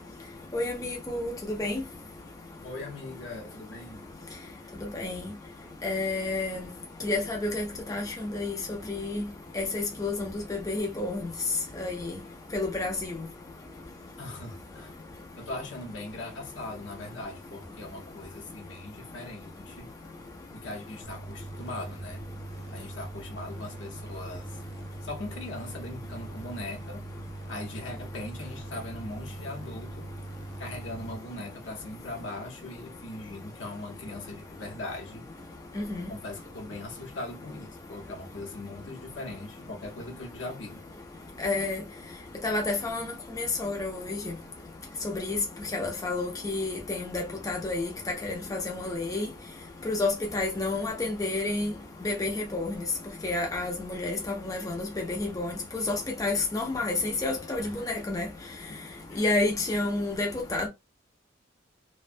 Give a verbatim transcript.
Oi, amigo, tudo bem? Oi, amiga, tudo bem? Tudo bem. É, Queria saber o que é que tu tá achando aí sobre essa explosão dos bebês reborns aí pelo Brasil. Eu tô achando bem engraçado, na verdade, porque é uma coisa assim bem diferente do que a gente tá acostumado, né? A gente tá acostumado com as pessoas só com criança brincando com boneca, aí de repente a gente tá vendo um monte de adulto carregando uma boneca pra cima e pra baixo e fingindo que é uma criança de verdade. Uhum. Confesso que eu tô bem assustado com isso, porque é uma coisa assim muito diferente de qualquer coisa que eu já vi. É, eu tava até falando com minha sogra hoje sobre isso, porque ela falou que tem um deputado aí que tá querendo fazer uma lei para os hospitais não atenderem bebês reborns, porque a, as mulheres estavam levando os bebês reborns para os hospitais normais, sem ser hospital de boneco, né? E aí tinha um deputado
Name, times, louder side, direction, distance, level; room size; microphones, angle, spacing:
voice 1, 0.5-1.8 4.9-5.2 5.8-6.6 7.0-8.6 8.9-9.2 9.6-10.3 10.7-11.3 11.8-12.1 12.5-13.1 35.8-35.9 41.4-41.8 42.4-43.1 43.4-44.2 45.2-45.4 45.7-47.9 48.2-49.3 49.8-51.7 52.0-52.8 53.2-58.3 59.2-60.7, left 2 dB, 20° left, 0.4 m, -30 dB
voice 2, 2.6-4.0 14.2-15.0 15.4-19.9 20.5-22.3 22.7-24.6 25.0-27.2 27.5-30.1 30.6-35.3 36.1-40.8 57.6-57.9 58.7-58.8 59.1-59.3, left 2 dB, 70° left, 0.8 m, -40 dB
sound 1, 21.0-31.2, right 2 dB, 75° right, 0.6 m, -42 dB
2.4 x 2.1 x 2.5 m
head